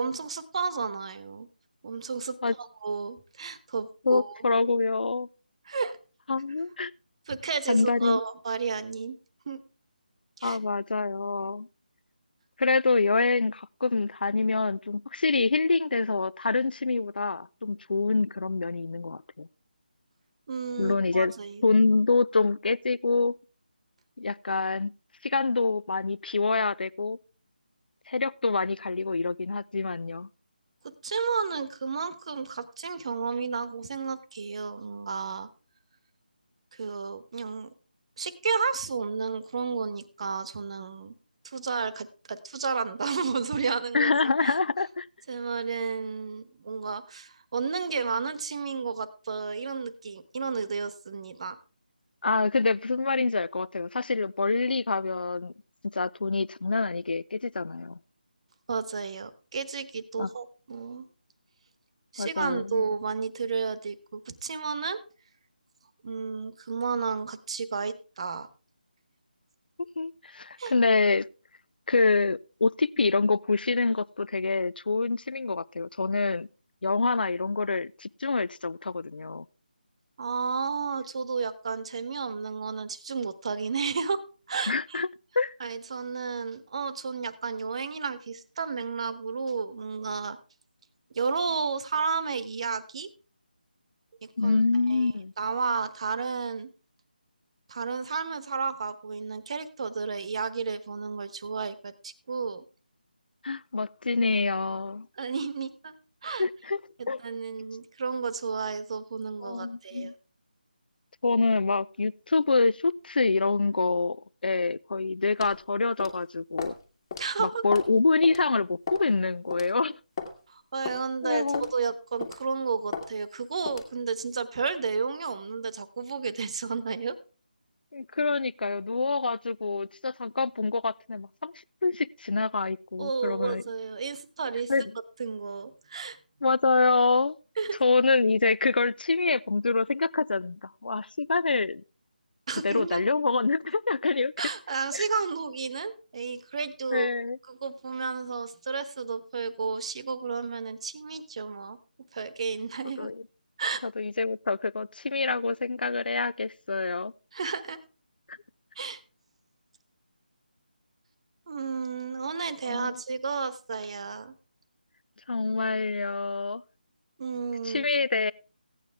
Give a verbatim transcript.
엄청 습하잖아요. 엄청 맞 습하고 덥고 그렇더라고요. 아. 불쾌 단단히 지수가 말이 아닌. 아 맞아요. 그래도 여행 가끔 다니면 좀 확실히 힐링돼서 다른 취미보다 좀 좋은 그런 면이 있는 것 같아요. 음 물론 이제 맞아요. 돈도 좀 깨지고 약간 시간도 많이 비워야 되고 체력도 많이 갈리고 이러긴 하지만요. 그치만은 그만큼 값진 경험이라고 생각해요. 뭔가 그 그냥 쉽게 할 수 없는 그런 거니까 저는 투자할 가 아 투자란다. 뭔 소리 하는 거지. 제 말은 뭔가 '얻는 게 많은 취미인 것 같다.' 이런 느낌 이런 의도였습니다. 아 근데 무슨 말인지 알 것 같아요. 사실 멀리 가면 진짜 돈이 장난 아니게 깨지잖아요. 맞아요. 깨지기도 아 하고 맞아요. 시간도 많이 들여야 되고 그치만은 음 '그만한 가치가 있다.' 근데 그 오티티 이런 거 보시는 것도 되게 좋은 취미인 것 같아요. 저는 영화나 이런 거를 집중을 진짜 못하거든요. 아 저도 약간 재미없는 거는 집중 못 하긴 해요. 아니 저는 어 저는 약간 여행이랑 비슷한 맥락으로 뭔가 여러 사람의 이야기? 예컨대 음. 나와 다른 다른 삶을 살아가고 있는 캐릭터들의 이야기를 보는 걸 좋아해 가지고 멋지네요. 아닙니다. 일단은 그런 거 좋아해서 보는 것 어. 같아요. 저는 막 유튜브 쇼츠 이런 거에 거의 뇌가 절여져 가지고 막 뭘 오 분 이상을 못 보겠는 거예요. 아 근데 그래서 저도 약간 그런 것 같아요. 그거 근데 진짜 별 내용이 없는데 자꾸 보게 되잖아요. 음 그러니까요. 누워 가지고 진짜 잠깐 본 것 같은데 막 삼십 분씩 지나가 있고 어 그러면 맞아요. 인스타 릴스 네. 같은 거. 맞아요. 저는 이제 그걸 취미의 범주로 생각하지 않는다. '와 시간을 그대로 날려 먹었는데?' 약간 이렇게 아 시간 보기는? 에이 그래도 네. 그거 보면서 스트레스도 풀고 쉬고 그러면은 취미죠 뭐. 별게 있나요? 저도 저도 이제부터 그거 취미라고 생각을 해야겠어요. 음 오늘 대화 어. 즐거웠어요. 정말요. 그 음. 취미에 대해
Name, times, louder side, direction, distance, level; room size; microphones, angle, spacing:
voice 1, 0.0-1.5 1.8-4.4 5.7-6.0 7.3-9.2 9.5-9.6 10.4-10.6 20.5-21.6 30.8-35.5 36.7-37.7 38.2-41.1 41.4-44.1 44.4-44.5 45.3-51.6 58.7-61.0 62.1-65.0 66.0-68.5 70.6-70.7 80.2-84.2 84.5-85.0 85.6-90.4 91.1-93.1 94.2-94.6 94.9-95.1 95.4-96.7 97.7-102.6 105.2-105.9 106.2-106.4 107.2-110.1 117.2-117.6 120.5-127.2 133.0-134.7 135.2-136.2 137.6-137.8 142.5-143.0 144.4-147.1 147.5-151.8 152.1-153.1 153.6-153.8 157.3-157.8 158.8-159.0 161.5-164.3 167.2-167.9, right 5 dB, 40° right, 1.1 m, -32 dB
voice 2, 4.1-5.3 6.3-6.9 7.7-8.2 10.4-11.7 12.6-19.5 20.8-21.3 21.6-23.3 24.2-24.9 25.2-27.2 28.1-30.3 43.9-45.1 52.2-55.5 55.9-58.0 60.2-60.3 62.2-62.8 70.0-71.3 71.9-76.5 76.8-79.4 84.7-85.1 85.4-85.5 94.4-95.3 103.4-105.1 106.4-106.8 107.1-107.2 109.4-110.1 111.2-116.7 117.4-120.0 121.2-121.7 127.9-131.5 131.8-133.6 134.7-134.9 136.4-137.4 137.8-141.8 142.5-144.3 144.9-145.0 146.9-147.4 153.0-153.2 153.8-157.1 158.3-158.4 162.7-163.0 165.3-166.6 167.6-168.3, left 3 dB, 70° left, 0.4 m, -26 dB
sound 1, 115.4-115.6 116.0-116.2 116.6-116.8 117.1-117.2 117.7-117.9 118.2-118.4 118.9-119.1 119.5-119.7 120.2-120.3 120.9-121.0 121.5-121.7 122.2-122.5 122.9-123.1 123.7-123.9, left 5 dB, 30° left, 2.0 m, -34 dB
16.0 x 9.3 x 3.4 m
figure-of-eight pair, 165°, 5 cm